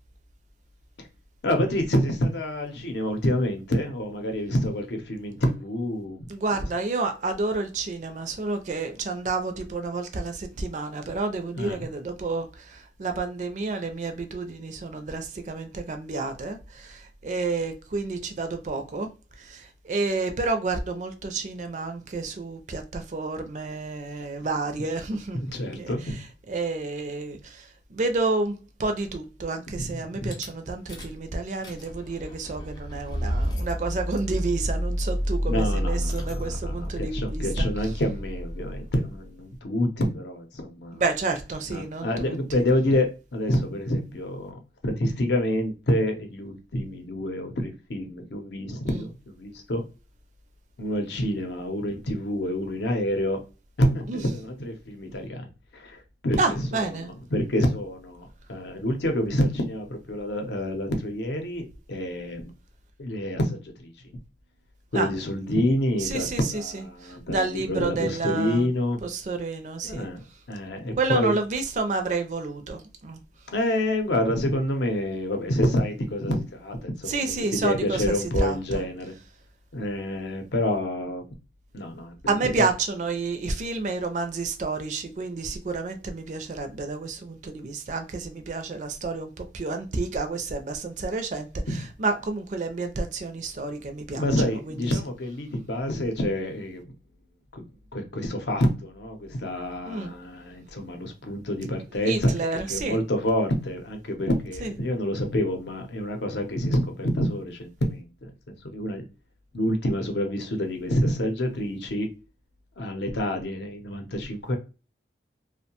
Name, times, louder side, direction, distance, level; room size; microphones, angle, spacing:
voice 1, 1.4-6.6 11.5-11.9 25.3-26.2 29.8-30.3 35.5-41.0 41.7-49.8 50.8-53.4 53.8-55.5 55.7-56.0 56.2-62.5 63.0-63.9 64.9-69.0 69.8-71.4 73.5-79.1 79.7-81.3 81.7-82.7 91.7-91.9 94.1-96.8 97.5-97.6 97.9-108.3 108.6-109.0 109.5-112.1 112.8-114.6, left 1 dB, 75° left, 0.6 m, -27 dB
voice 2, 6.3-19.1 19.4-25.4 25.7-25.9 26.5-27.6 27.9-37.7 40.9-42.6 48.9-49.0 54.1-54.2 56.4-57.1 64.9-65.1 66.0-68.7 69.0-70.1 71.0-73.2 77.1-78.8 82.3-91.5 92.0-94.3 94.7-94.8 99.8-100.1 102.0-103.0 104.6-104.7, right 3 dB, 40° right, 0.4 m, -30 dB
Rattle / Car / Engine starting, 30.3-30.5 30.9-31.2 31.5-39.2, equal, 25° left, 0.5 m, -30 dB
2.6 x 2.1 x 2.8 m
head